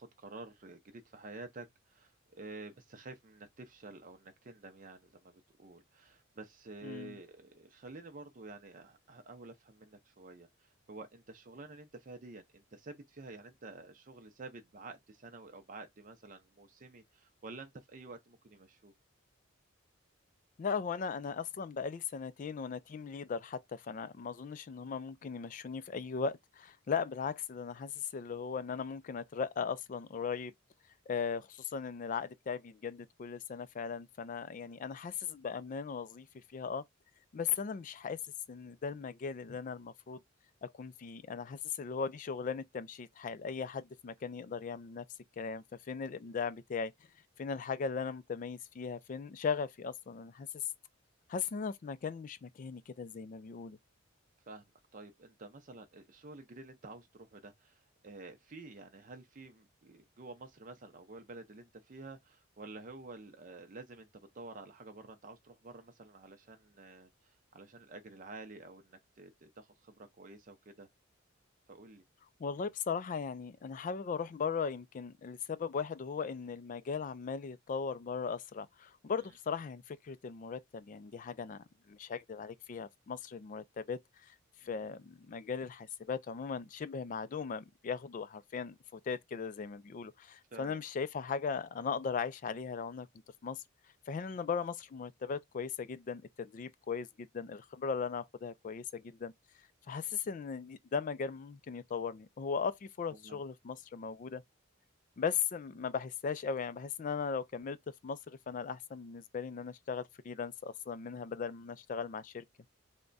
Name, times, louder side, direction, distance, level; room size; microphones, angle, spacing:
voice 1, 0.0-18.9 54.5-54.6 54.9-64.1 64.3-70.9 71.7-72.0 84.6-84.9 90.5-90.8 99.9-100.1 103.2-103.4, right 3 dB, 40° right, 0.5 m, -50 dB
voice 2, 6.8-7.2 20.6-30.5 31.1-36.8 37.3-38.2 38.5-40.2 40.6-45.1 45.4-46.9 47.4-50.6 51.3-53.8 72.4-81.6 81.9-84.3 84.6-93.1 93.4-93.6 94.1-99.3 99.9-104.4 105.2-107.8 108.0-112.4, left 6 dB, 40° left, 0.3 m, -38 dB
3.5 x 2.2 x 3.8 m
head